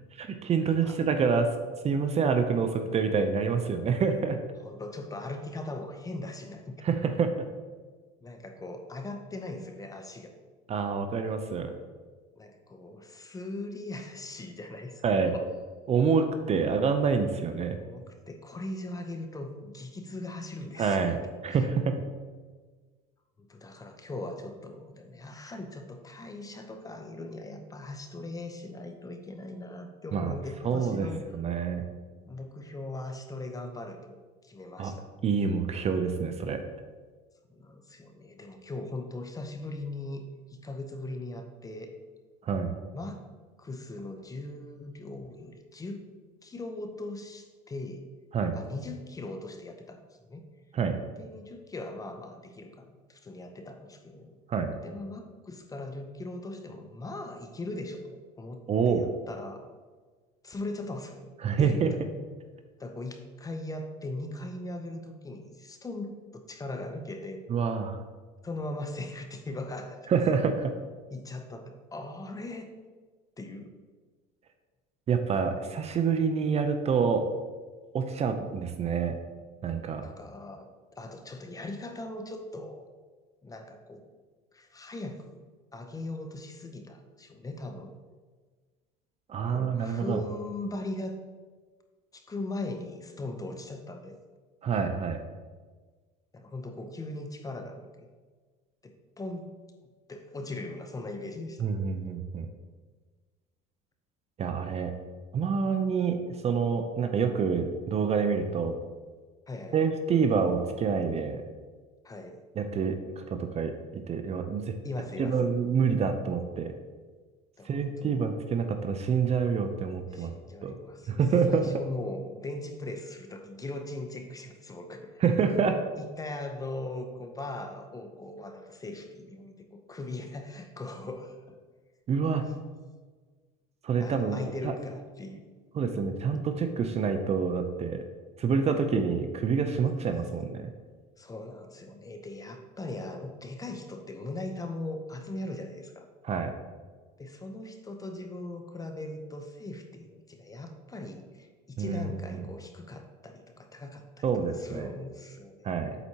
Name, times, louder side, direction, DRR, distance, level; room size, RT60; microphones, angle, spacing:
voice 1, 0.1-1.5 1.8-4.4 6.8-7.5 10.7-11.7 15.0-15.3 15.9-17.8 20.8-21.2 21.4-22.0 30.1-30.3 30.6-31.1 31.3-31.8 34.8-34.9 35.2-36.6 42.4-42.7 48.3-48.6 50.7-51.0 54.5-54.7 58.7-59.0 61.4-61.9 67.5-68.0 70.1-70.7 75.1-77.3 77.9-79.2 79.6-80.0 89.3-90.2 94.6-95.2 101.6-102.5 104.4-104.9 105.3-106.2 106.4-108.8 109.7-111.4 112.6-114.7 115.2-116.7 117.6-120.3 120.6-120.8 121.1-121.7 125.2-125.8 132.1-132.5 133.8-134.4 134.6-134.7 135.7-138.0 138.4-140.7 146.2-146.5 151.8-152.4 154.2-154.9 155.6-155.9, right 5 dB, 35° right, 7 dB, 0.5 m, -27 dB
voice 2, 4.6-6.8 8.2-10.3 12.3-15.4 16.7-16.8 17.7-21.0 21.5-21.6 23.4-31.2 32.2-35.1 37.5-40.2 40.5-41.9 42.9-43.2 43.6-46.0 46.4-48.0 48.5-50.5 51.2-54.4 54.8-59.7 60.4-61.3 61.6-62.0 62.8-67.4 68.4-70.1 71.1-72.7 73.4-73.7 80.0-82.9 83.4-84.0 84.5-85.4 85.7-87.9 89.5-91.2 92.1-94.2 96.3-98.1 98.8-99.5 100.1-101.6 109.5-109.8 112.0-112.4 114.8-115.5 117.6-118.3 120.1-121.2 121.5-125.2 126.0-131.6 134.0-135.4 141.2-146.1 147.2-155.8, left 2 dB, 15° left, 5 dB, 0.6 m, -39 dB
8.0 x 4.2 x 2.8 m, 1.4 s
supercardioid pair, 105°, 20 cm